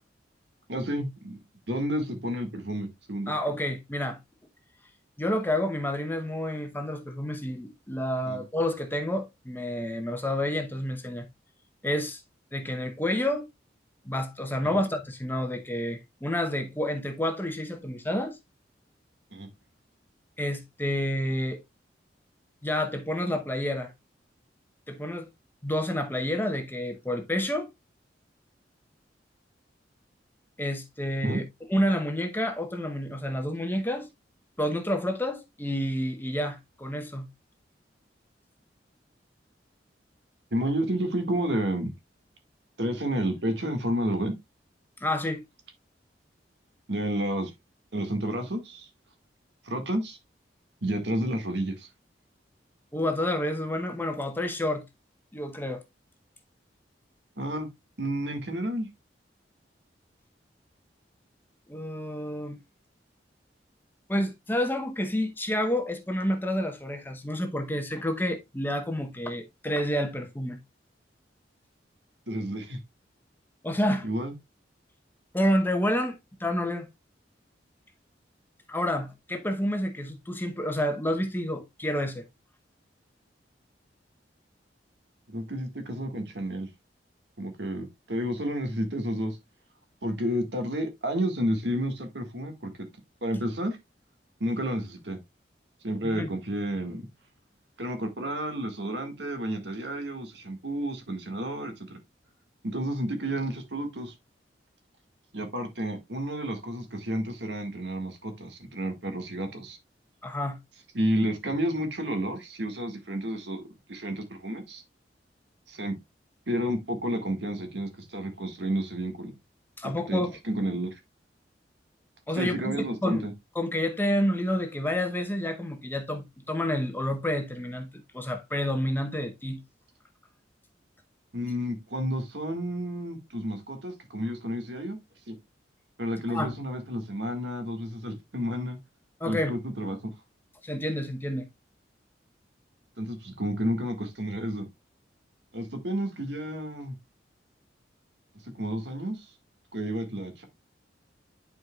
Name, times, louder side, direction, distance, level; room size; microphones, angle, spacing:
voice 1, 0.7-1.4 1.7-3.3 8.3-8.4 14.7-14.8 19.3-19.5 31.2-31.4 40.5-41.9 42.8-44.3 46.9-47.5 47.9-48.9 49.6-50.2 50.8-51.9 57.4-57.7 58.0-58.9 72.3-72.8 74.0-74.3 85.3-86.7 87.4-89.4 90.0-92.7 93.2-93.8 94.4-95.2 95.8-97.1 97.8-102.0 102.6-104.1 105.3-109.8 110.9-113.6 113.9-114.8 115.7-115.9 116.5-119.3 120.1-120.9 122.4-123.3 131.3-135.0 135.3-135.4 136.0-138.8 139.2-140.1 143.0-144.7 145.5-146.9 148.6-149.3 149.7-150.4, equal, 75° right, 1.8 m, -31 dB
voice 2, 3.3-4.2 5.2-11.3 11.8-12.2 12.5-13.5 14.0-18.4 20.4-21.6 22.6-23.9 24.9-25.3 25.6-27.7 30.6-31.4 31.7-34.1 34.6-37.3 45.0-45.4 52.9-54.8 55.3-55.8 61.7-62.6 64.1-70.6 73.6-74.1 75.3-76.9 78.7-82.2 96.0-96.3 110.2-110.6 119.8-120.4 122.3-122.8 123.0-123.2 123.5-129.6 136.3-136.5 139.2-139.6 140.6-141.5, left 1 dB, 10° left, 0.9 m, -29 dB
11.0 x 4.6 x 2.3 m
head